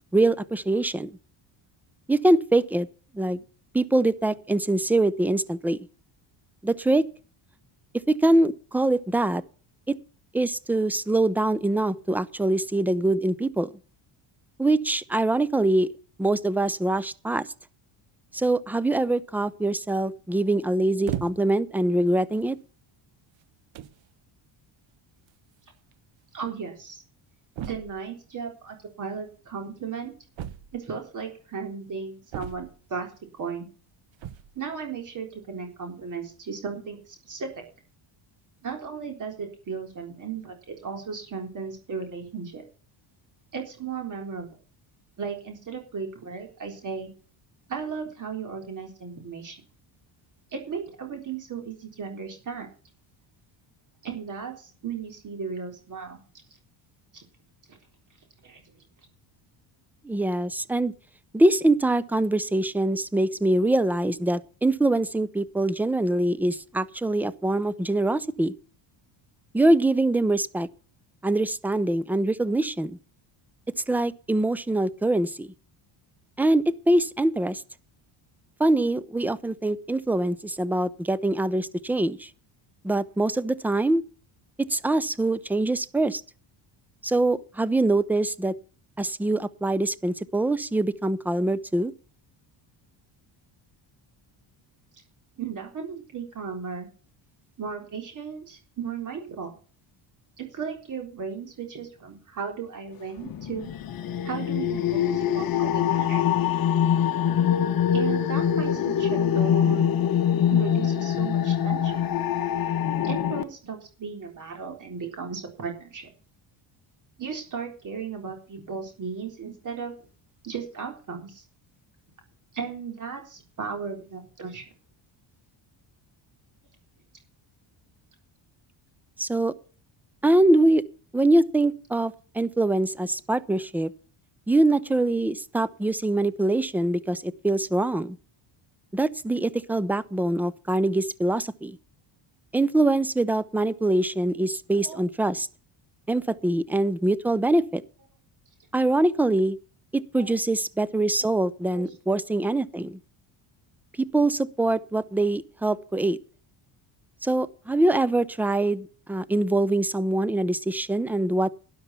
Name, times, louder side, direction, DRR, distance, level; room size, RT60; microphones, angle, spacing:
voice 1, 0.1-1.1 2.1-2.9 3.1-3.4 3.7-5.8 6.6-7.0 8.1-9.4 9.9-10.0 10.3-13.7 14.6-15.9 16.2-17.4 18.3-22.6 60.0-60.9 61.3-68.5 69.5-70.7 71.2-73.0 73.9-75.5 76.4-77.6 78.6-82.3 82.8-84.0 84.7-86.2 87.0-88.5 89.0-91.9 129.2-129.5 130.2-130.8 131.1-133.9 134.5-138.2 138.9-141.8 142.5-145.5 146.1-147.8 148.7-149.6 149.9-153.0 154.0-156.2 157.2-161.5, right 2 dB, 5° right, 17 dB, 0.5 m, -24 dB
sound 1, 21.1-21.7 22.4-22.6 23.4-23.5 23.7-24.1 25.3-25.4 25.6-25.7 25.9-26.0 27.5-28.1 30.4-31.0 32.3-33.0 34.1-34.6, right 12 dB, 65° right, 1.1 m, -36 dB
voice 2, 26.3-27.0 27.6-30.1 30.7-33.1 33.4-33.7 34.6-37.5 38.6-42.6 43.5-44.5 45.2-47.1 47.7-49.6 50.5-52.7 54.0-56.2 57.1-57.2 58.4-58.6 95.4-96.9 97.6-99.5 100.4-103.7 104.2-106.2 107.9-110.1 110.5-112.0 113.0-116.1 117.2-119.9 120.4-121.4 122.5-124.6 144.8-145.0 146.3-146.4 150.1-150.4 151.2-151.4 151.7-152.0, right 6 dB, 35° right, 4 dB, 3.9 m, -35 dB
sound 2, 103.2-113.4, left 9 dB, 45° left, 1.1 m, -24 dB
12.5 x 11.5 x 5.8 m, 0.39 s
cardioid pair, 160°, 50 cm